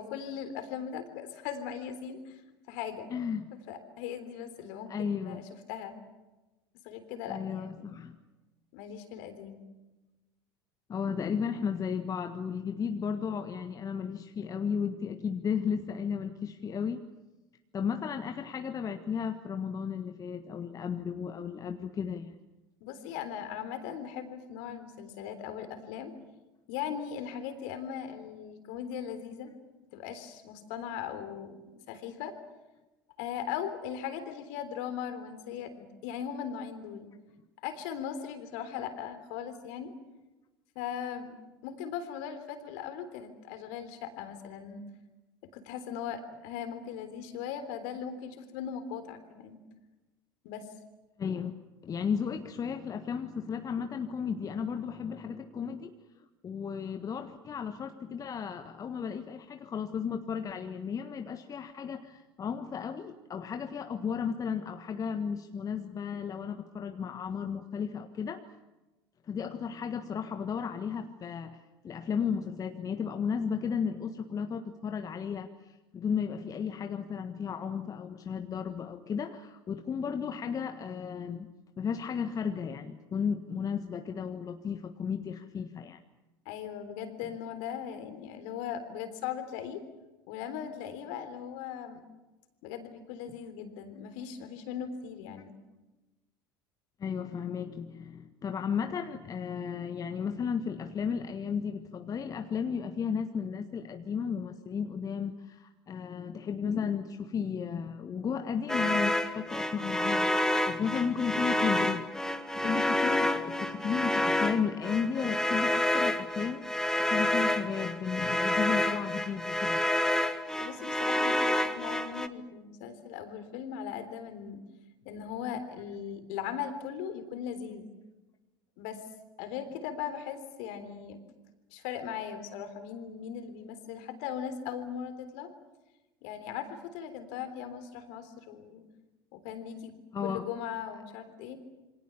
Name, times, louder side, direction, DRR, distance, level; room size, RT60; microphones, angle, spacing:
voice 1, 0.0-2.4 2.7-3.1 3.7-6.0 6.8-8.0 8.7-9.6 22.8-26.1 26.7-29.5 29.9-32.3 33.2-37.1 37.6-39.9 40.8-41.4 41.6-44.8 45.5-49.6 50.4-50.7 86.5-89.8 90.3-92.0 92.6-95.6 120.6-124.6 125.0-127.9 128.8-129.0 129.4-131.2 131.7-135.5 136.2-138.9 139.3-141.6, left 8 dB, 55° left, 9 dB, 3.5 m, -39 dB
voice 2, 3.1-3.4 4.9-5.4 7.3-8.1 10.9-17.0 17.7-22.3 51.2-51.6 51.8-55.9 56.4-68.4 69.3-71.6 71.8-81.5 81.8-86.0 97.0-110.3 110.7-112.3 112.5-116.7 117.1-119.8 140.1-140.4, left 7 dB, 30° left, 7 dB, 1.6 m, -34 dB
sound 1, 108.7-122.3, left 1 dB, 5° left, 1.6 m, -29 dB
28.0 x 25.0 x 7.1 m, 1.1 s
figure-of-eight pair, 70°, 12 cm